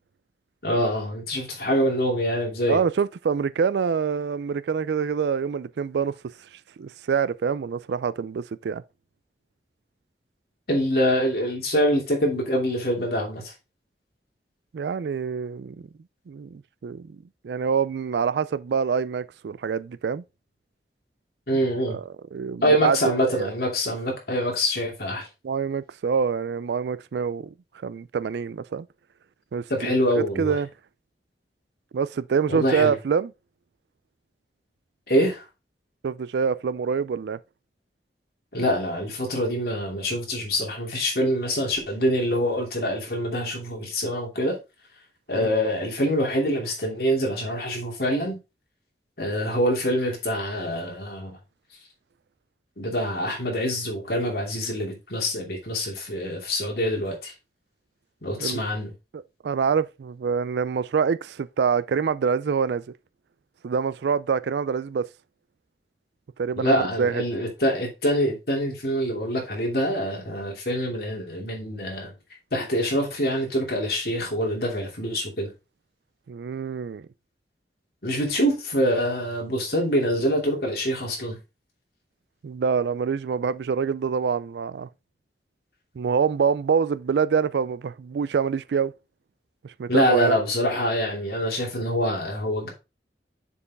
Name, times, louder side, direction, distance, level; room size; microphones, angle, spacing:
voice 1, 0.6-2.8 10.7-13.5 21.5-22.0 22.6-25.3 29.7-30.6 32.5-33.0 35.1-35.4 38.5-44.6 45.3-48.4 49.2-51.4 52.8-57.3 58.2-58.9 66.6-72.2 72.5-75.5 78.0-81.4 89.9-92.7, equal, 60° left, 2.7 m, -25 dB
voice 2, 2.7-6.1 6.8-8.8 14.7-15.9 16.3-20.2 21.9-22.0 22.3-23.0 23.2-23.5 25.4-27.5 27.8-28.9 29.5-30.7 31.9-33.3 36.0-37.4 45.3-45.5 58.4-58.6 59.1-62.8 63.6-65.0 66.4-67.2 76.3-77.1 82.4-84.9 86.0-88.9 89.6-90.4, right 6 dB, 75° right, 0.4 m, -26 dB
6.9 x 4.6 x 3.5 m
head